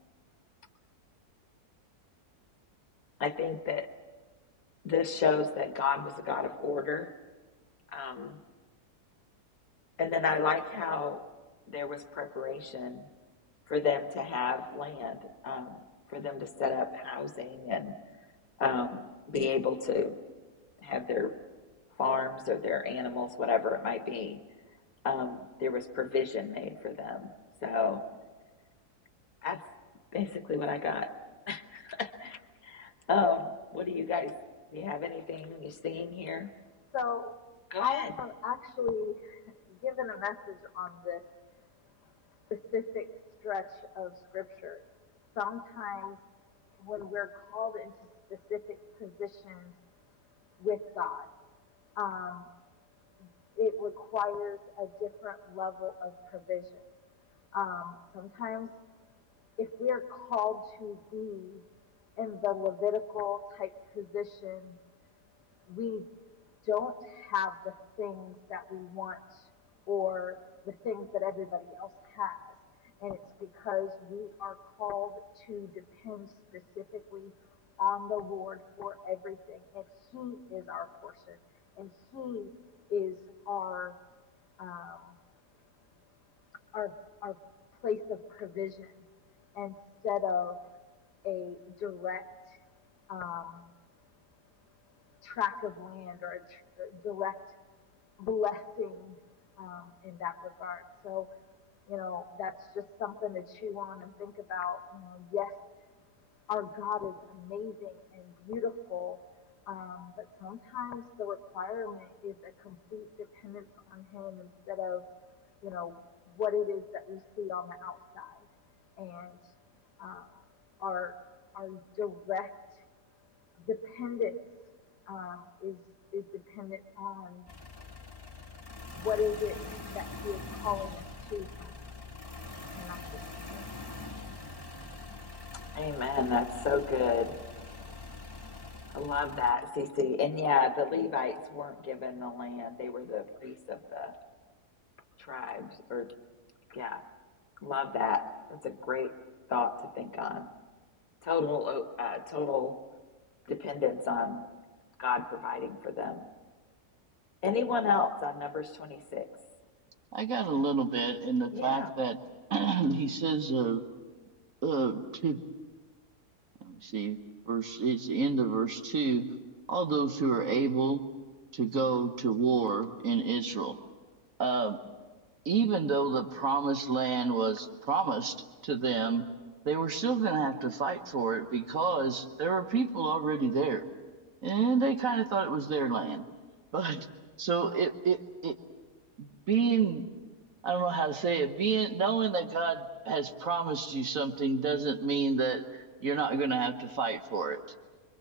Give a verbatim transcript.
I think that this shows that God was a God of order. Um, and then I like how there was preparation for them to have land, um, for them to set up housing and um, be able to have their farms or their animals, whatever it might be. Um, there was provision made for them. So that's basically what I got. um, what do you guys, do you have anything you're seeing here? So Go ahead. I have actually given a message on this specific stretch of scripture. Sometimes when we're called into specific positions with God, um, it requires a different level of provision. Um, sometimes if we are called to be in the Levitical type position, we don't have the things that we want or the things that everybody else has. And it's because we are called to depend specifically on the Lord for everything. And He is our portion. And He is our um, our our place of provision instead of a direct um, tract of land or a tr- direct blessing um, in that regard. So, you know, that's just something to chew on and think about. You know, yes, our God is amazing and beautiful, um, but sometimes the requirement is a complete dependence on Him instead of, you know, what it is that we see on the outside. And uh, our our direct dependence uh, is is dependent on what is it that He is calling us to. Amen. That's so good. I love that, Cece. And yeah, the Levites weren't given the land. They were the priests of the tribes. Or yeah, love that. That's a great thought to think on. Total, uh, total dependence on God providing for them. Anyone else on Numbers twenty-six? I got a little bit in the yeah. fact that he says, uh, uh, to, let me see, verse, it's the end of verse two, all those who are able to go to war in Israel. Uh, even though the promised land was promised to them, they were still going to have to fight for it because there were people already there. And they kind of thought it was their land. But, so it, it, it being, I don't know how to say it, being, knowing that God has promised you something doesn't mean that you're not going to have to fight for it.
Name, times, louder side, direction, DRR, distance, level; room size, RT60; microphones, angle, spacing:
voice 1, 3.2-3.9 4.8-7.1 7.9-8.4 10.0-11.2 11.7-13.0 13.7-15.2 15.4-15.8 16.1-17.9 18.6-20.2 20.8-21.3 22.0-24.4 25.0-27.3 27.6-28.0 29.4-29.7 30.1-31.1 31.5-34.3 34.7-36.5 37.7-38.1 135.7-137.4 138.9-144.1 145.3-146.1 146.7-147.0 147.6-149.1 149.5-150.5 151.2-152.8 153.5-154.5 155.0-156.2 157.4-159.3 161.5-161.9, left 6 dB, 60° left, 9 dB, 1.5 m, -31 dB
voice 2, 36.9-37.4 37.8-39.4 39.7-41.2 42.5-43.1 43.4-44.8 45.4-46.2 46.8-47.9 48.3-49.7 50.6-51.3 52.0-52.5 53.2-53.3 53.6-56.8 57.5-58.7 59.6-61.6 62.2-64.8 65.7-66.1 66.7-69.4 69.9-70.4 70.6-72.5 73.0-75.7 76.0-77.3 77.8-79.9 80.1-81.4 81.8-82.5 82.9-83.2 83.5-83.9 84.6-85.1 86.7-86.9 87.2-87.4 87.8-89.0 89.5-89.8 90.0-90.6 91.2-92.3 93.1-93.6 95.2-97.4 98.2-99.2 99.6-101.3 101.9-105.5 106.5-109.2 109.7-115.0 115.6-116.0 116.3-118.4 119.0-119.4 120.0-120.3 120.8-121.1 121.5-122.5 123.6-124.4 125.1-125.8 126.1-127.4 128.9-129.6 129.9-131.0 131.3-131.7 132.7-133.0 133.5-133.6, left 8 dB, 80° left, 11 dB, 1.5 m, -36 dB
sound 1, 127.5-139.5, left 3 dB, 15° left, 1.8 m, -44 dB
voice 3, 160.1-162.2 162.5-163.8 164.6-165.4 166.6-167.2 167.5-169.3 169.7-171.0 171.5-173.7 174.4-174.8 175.4-178.4 178.6-179.3 179.6-183.8 184.4-186.2 186.7-187.1 187.4-188.5 189.2-190.0 190.6-197.6, right 5 dB, 55° right, 7 dB, 1.5 m, -29 dB
26.0 x 23.5 x 7.3 m, 1.3 s
omnidirectional pair, 1.8 m